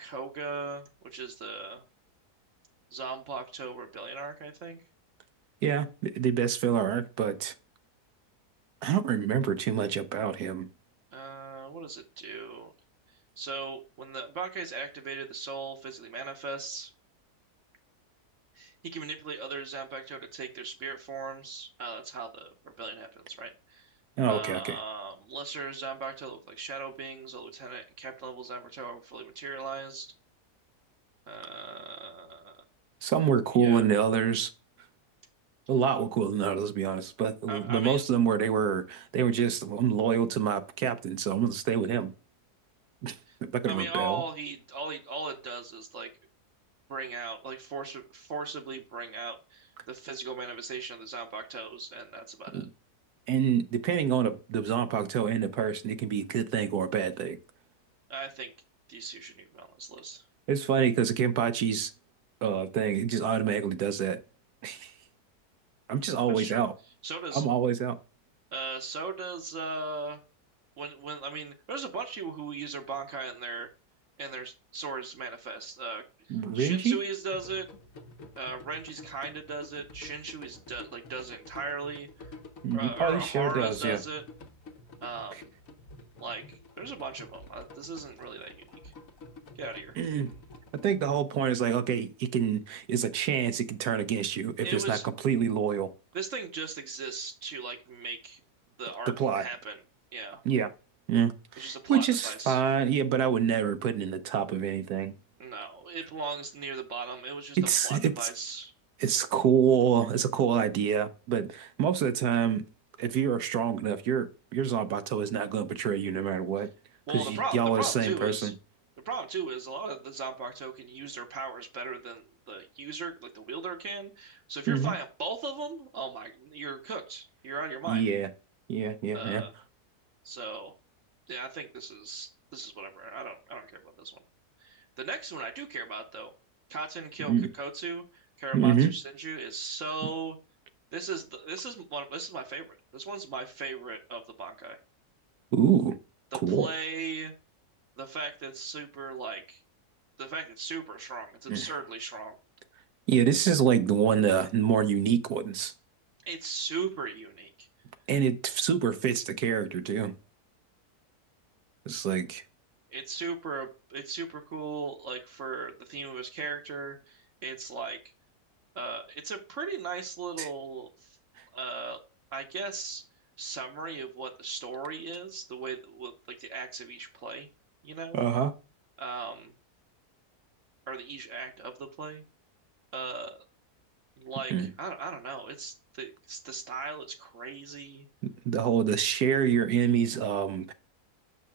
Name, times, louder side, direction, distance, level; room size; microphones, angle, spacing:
voice 1, 0.0-1.8 2.9-4.8 11.1-12.7 13.4-16.9 18.5-23.9 24.3-30.1 31.3-32.6 33.6-33.9 37.5-38.0 43.3-43.4 43.7-46.1 46.9-52.7 58.1-58.5 58.9-60.2 66.3-66.6 67.0-67.4 68.5-70.2 70.8-73.7 74.2-77.7 78.4-82.3 82.7-84.2 85.0-85.5 86.2-88.5 88.8-88.9 89.6-90.0 94.6-95.1 96.1-98.4 98.8-99.8 100.1-100.4 101.6-102.6 105.4-107.6 107.8-108.7 117.1-118.5 119.0-128.0 129.1-129.5 130.2-130.7 131.3-134.2 134.6-136.3 136.7-140.4 140.9-144.8 146.3-147.3 148.0-149.6 150.2-152.4 156.2-157.7 162.9-168.0 168.7-171.2 171.5-172.0 172.3-173.0 173.4-177.5 177.8-178.2 179.0-179.5 180.9-182.2 182.9-183.4 184.2-188.1, right 5 dB, 55° right, 1.1 m, -38 dB
voice 2, 5.6-7.5 8.8-10.7 24.2-24.8 33.0-34.5 35.7-42.1 43.0-43.1 43.4-44.2 52.5-52.7 53.3-57.4 60.5-61.9 62.4-64.2 64.6-64.9 65.9-66.7 67.3-68.0 76.3-77.0 82.6-84.0 90.0-90.3 90.8-95.9 99.2-99.4 100.4-100.7 101.1-105.1 107.6-108.3 109.0-112.6 113.0-116.7 117.1-118.5 124.7-124.9 127.8-128.3 128.7-129.4 137.3-137.5 138.5-138.9 145.5-146.0 146.3-146.7 151.5-151.7 153.1-155.7 158.1-160.1 161.9-162.4 170.4-170.5 178.1-178.5 184.5-184.7 188.2-190.7, right 8 dB, 80° right, 1.3 m, -27 dB
sound 1, 77.3-91.2, left 2 dB, 60° left, 1.3 m, -49 dB
7.1 x 5.6 x 3.5 m
omnidirectional pair, 1.7 m